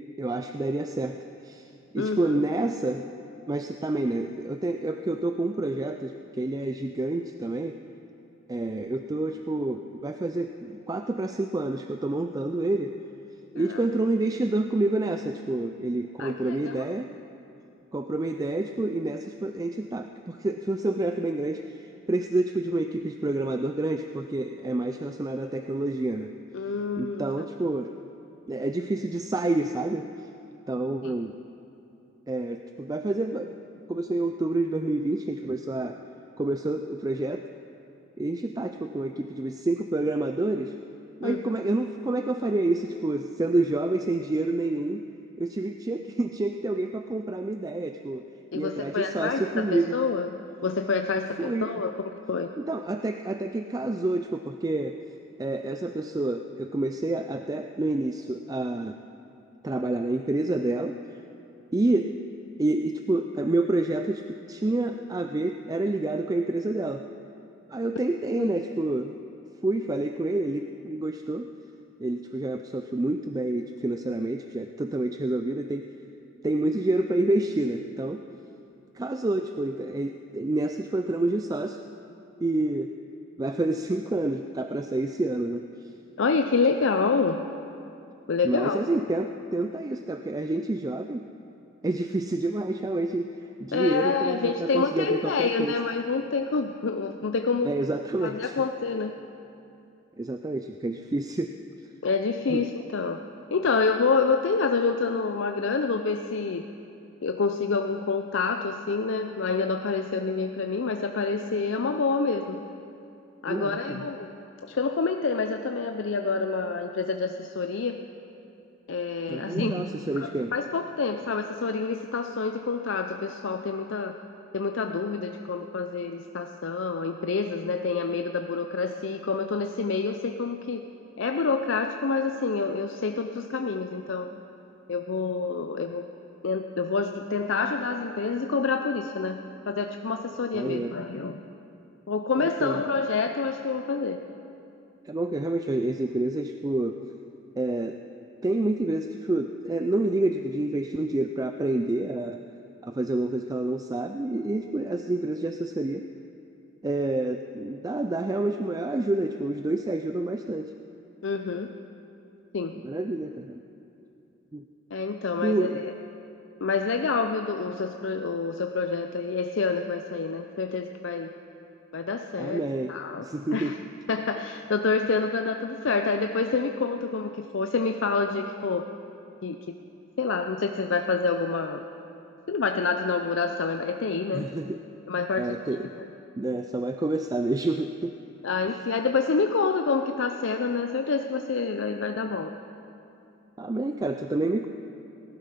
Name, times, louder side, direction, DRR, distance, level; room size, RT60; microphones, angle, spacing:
voice 1, 0.2-1.2 1.4-3.1 3.5-7.8 8.5-12.9 13.5-17.1 17.9-26.3 27.0-27.9 28.5-30.1 30.7-31.4 32.3-33.6 33.9-36.0 36.4-37.4 38.2-40.7 41.2-45.0 45.4-48.3 48.5-50.0 51.4-51.7 52.6-55.0 55.4-59.0 59.6-61.0 61.7-62.2 62.6-67.0 67.7-69.1 69.6-71.5 72.0-75.9 76.4-78.2 78.9-81.8 82.4-82.9 83.4-85.7 88.4-91.3 91.8-95.8 97.6-98.5 100.2-101.5 102.5-102.6 113.5-114.0 119.3-120.5 140.5-140.9 142.4-142.8 145.1-147.0 147.6-148.0 148.4-152.4 152.8-156.1 156.8-160.7 162.8-163.6 164.5-164.6 165.4-165.8 172.4-172.9 173.2-173.7 184.3-184.8 185.3-185.9 186.4-188.1 193.6-194.7, right 2 dB, 20° right, 6 dB, 0.3 m, -28 dB
voice 2, 2.0-2.4 13.6-13.8 16.2-16.8 26.5-27.2 31.0-31.1 41.2-41.4 48.5-50.3 50.6-51.9 52.3-52.5 68.4-68.5 86.2-87.4 88.3-88.8 93.7-97.7 98.2-99.1 102.0-103.2 103.5-106.6 107.2-112.6 113.4-114.3 114.7-118.0 118.9-124.2 124.5-130.8 131.2-134.3 134.9-136.0 136.4-141.4 142.1-144.2 161.2-161.7 162.5-162.8 164.9-165.9 166.6-171.3 171.9-172.6 172.9-173.2 173.5-173.7 174.1-178.8 179.4-179.6 180.2-181.8 182.5-184.5 185.1-185.6 186.0-186.1 188.4-192.5, left 4 dB, 65° left, 6 dB, 0.5 m, -27 dB
18.5 x 12.0 x 5.7 m, 2.7 s
head